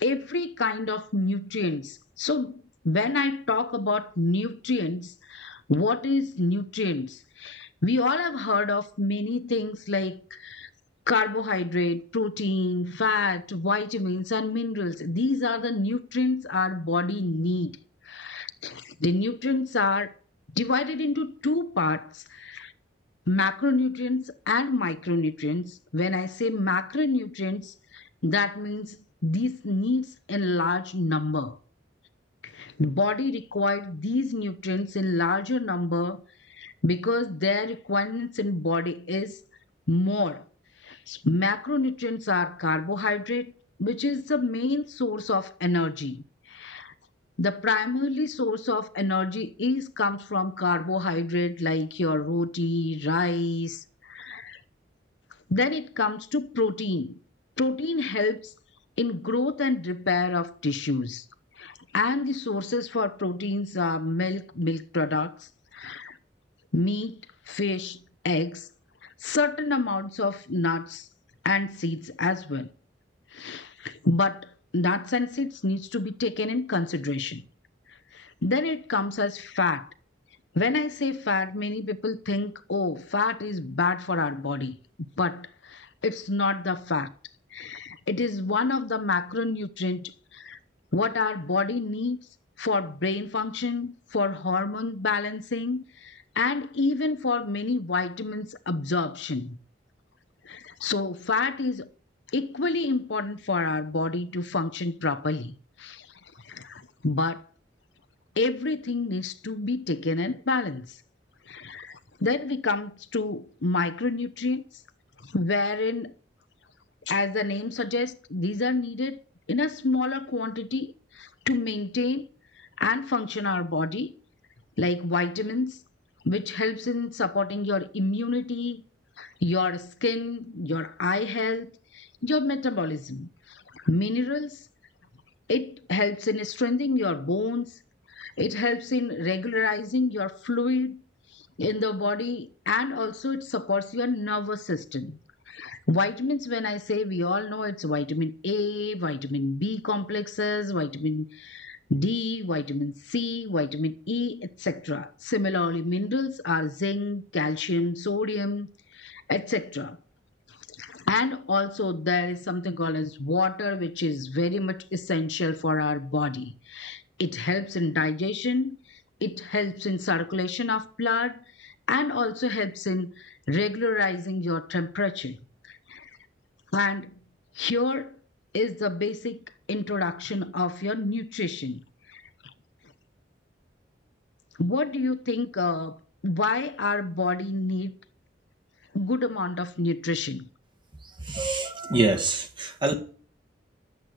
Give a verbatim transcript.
every kind of nutrients. So when I talk about nutrients, what is nutrients? We all have heard of many things like carbohydrate, protein, fat, vitamins, and minerals. These are the nutrients our body need. The nutrients are divided into two parts, macronutrients and micronutrients. When I say macronutrients, that means these needs in large number. The body requires these nutrients in larger number because their requirements in body is more. Macronutrients are carbohydrate, which is the main source of energy. The primary source of energy is comes from carbohydrate like your roti, rice. Then it comes to protein. Protein helps in growth and repair of tissues. And the sources for proteins are milk, milk products, meat, fish, eggs, certain amounts of nuts and seeds as well. But nuts and seeds needs to be taken in consideration. Then it comes as fat. When I say fat, many people think, oh, fat is bad for our body. But it's not the fact. It is one of the macronutrient what our body needs for brain function, for hormone balancing, and even for many vitamins absorption. So fat is equally important for our body to function properly. But everything needs to be taken in balance. Then we come to micronutrients, wherein, as the name suggests, these are needed in a smaller quantity to maintain and function our body, like vitamins, which helps in supporting your immunity, your skin, your eye health, your metabolism. Minerals, it helps in strengthening your bones, it helps in regularizing your fluid in the body, and also it supports your nervous system. Vitamins, when I say, we all know it's vitamin A, vitamin B complexes, vitamin D, vitamin C, vitamin E, et cetera. Similarly, minerals are zinc, calcium, sodium, et cetera. And also there is something called as water, which is very much essential for our body. It helps in digestion, it helps in circulation of blood, and also helps in regularizing your temperature. And here is the basic introduction of your nutrition. What do you think, uh, why our body need good amount of nutrition? Yes. I'll,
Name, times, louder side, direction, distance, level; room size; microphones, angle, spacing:
voice 1, 0.0-10.7 11.1-17.7 18.1-20.1 20.6-22.7 23.3-31.6 32.4-36.2 36.6-39.3 39.9-40.4 40.8-43.5 43.8-46.9 47.4-54.6 55.5-57.2 57.6-58.5 59.0-61.2 61.6-65.3 65.7-66.2 66.7-67.2 67.5-68.7 69.2-71.0 71.4-72.7 73.3-77.4 78.1-79.9 80.5-84.8 85.2-87.1 87.5-90.6 90.9-92.2 92.6-99.6 100.4-101.9 102.3-106.1 106.4-107.4 108.4-110.9 111.5-114.6 115.3-116.1 117.1-119.2 119.5-122.3 122.8-124.1 124.8-125.8 126.2-128.8 129.2-134.6 135.5-137.7 138.2-141.0 141.6-145.2 145.5-158.7 158.9-160.0 160.8-168.8 169.2-175.4 175.9-176.1 176.7-177.1 177.5-178.2 178.5-179.4 179.7-181.8 182.1-182.2 184.6-186.0 186.2-187.9 188.9-190.5, left 3 dB, 75° left, 1.0 m, -27 dB
voice 2, 191.3-192.9, right 2 dB, 25° right, 2.0 m, -25 dB
12.0 x 8.1 x 8.0 m
head